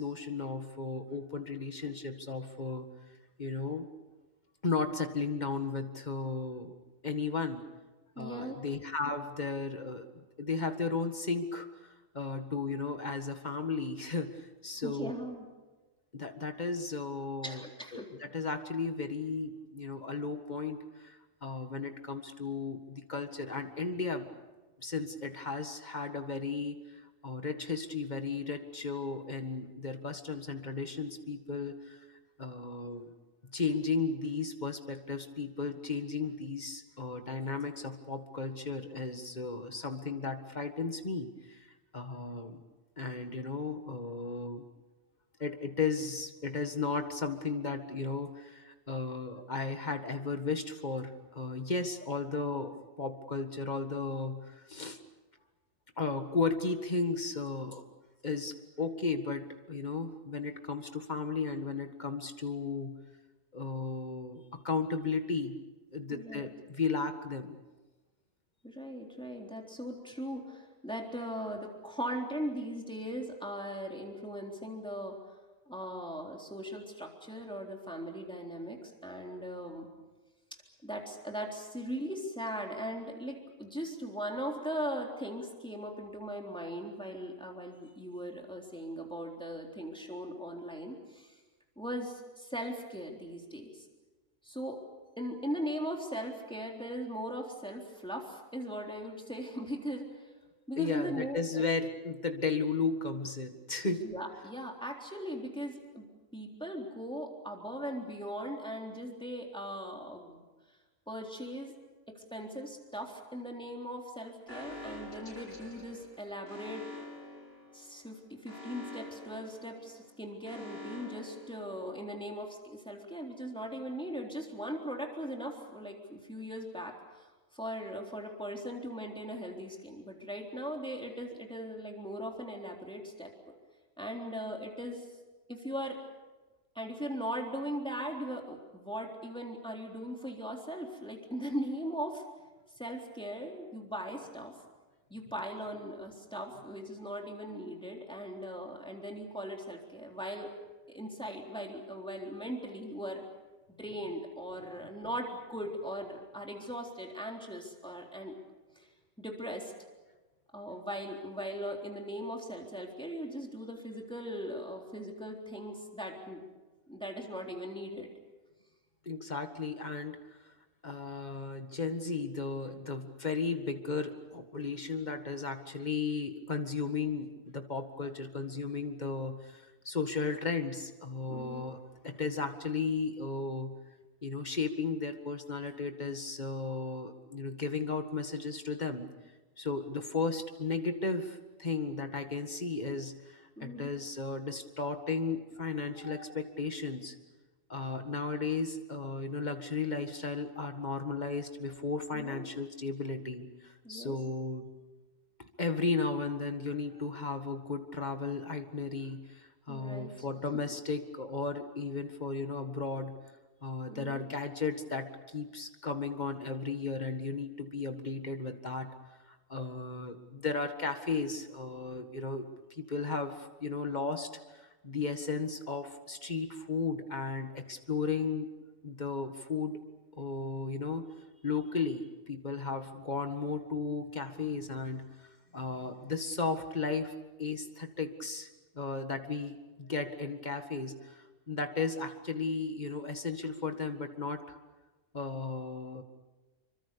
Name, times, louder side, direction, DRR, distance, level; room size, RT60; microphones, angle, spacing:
voice 1, 0.0-2.9 3.4-3.9 4.6-6.7 7.0-7.7 8.2-15.1 16.1-17.6 17.9-24.3 24.8-33.1 33.5-41.7 41.9-42.6 43.0-44.6 45.4-55.0 56.0-57.8 58.2-63.0 63.5-65.6 65.9-67.6 100.8-104.1 169.1-170.4 170.8-183.7 184.2-189.1 189.6-197.1 197.7-204.7 205.4-213.1 213.6-218.9 219.3-228.5 228.8-229.8 230.2-231.1 231.4-235.1 235.5-237.1 237.4-238.5 238.8-244.6 245.1-246.0, left 4 dB, 35° left, 7 dB, 1.9 m, -35 dB
voice 2, 8.2-8.6 14.8-15.4 17.4-18.1 66.1-66.5 68.6-75.2 75.7-79.9 80.8-91.4 91.8-93.9 94.4-94.8 95.2-100.3 100.7-101.6 103.8-106.0 106.3-110.4 111.1-111.7 112.1-116.8 117.7-133.3 134.0-135.1 135.5-136.0 136.8-142.2 142.8-144.5 145.1-150.5 150.9-153.2 153.8-158.3 158.8-158.9 159.2-159.7 160.5-166.4 166.9-168.1 181.3-181.7 193.6-193.9 202.1-202.5 203.8-204.2 209.7-210.3 213.9-214.2, equal, 5° left, 1 dB, 3.7 m, -39 dB
Alarm, 114.5-122.2, left 2 dB, 50° left, 5.6 m, -47 dB
27.5 x 24.5 x 6.9 m, 1.2 s
omnidirectional pair, 1.3 m